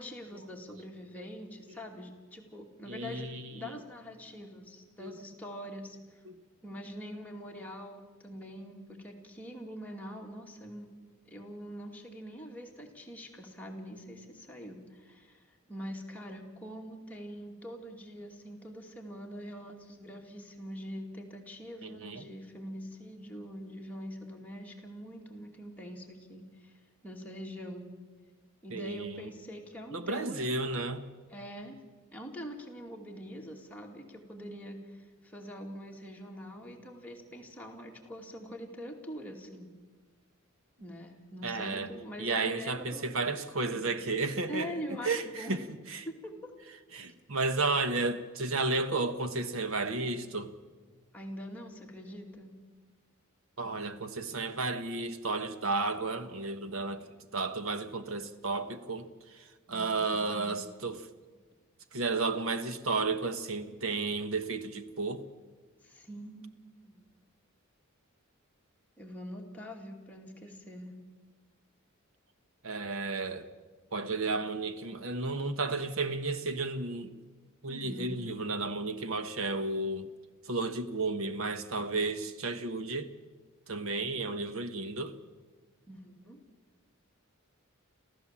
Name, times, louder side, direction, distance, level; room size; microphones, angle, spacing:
voice 1, 0.0-6.2 6.6-11.0 11.3-27.9 28.6-30.7 31.3-31.8 32.1-39.7 40.8-43.1 43.5-44.0 44.5-45.6 46.0-46.5 51.1-52.6 59.7-60.5 65.8-67.1 69.0-71.0 77.7-78.1 85.9-86.4, equal, 5° left, 2.4 m, -44 dB
voice 2, 2.9-3.7 5.0-5.2 6.3-6.4 21.8-22.2 28.7-29.3 29.9-31.0 41.4-41.9 42.2-44.7 45.0-45.6 45.9-46.1 46.9-50.5 53.6-59.1 59.3-61.1 61.9-65.2 72.6-73.5 73.9-77.1 77.6-80.1 80.5-83.1 83.7-85.1, right 3 dB, 65° right, 1.3 m, -33 dB
26.5 x 15.5 x 7.5 m
head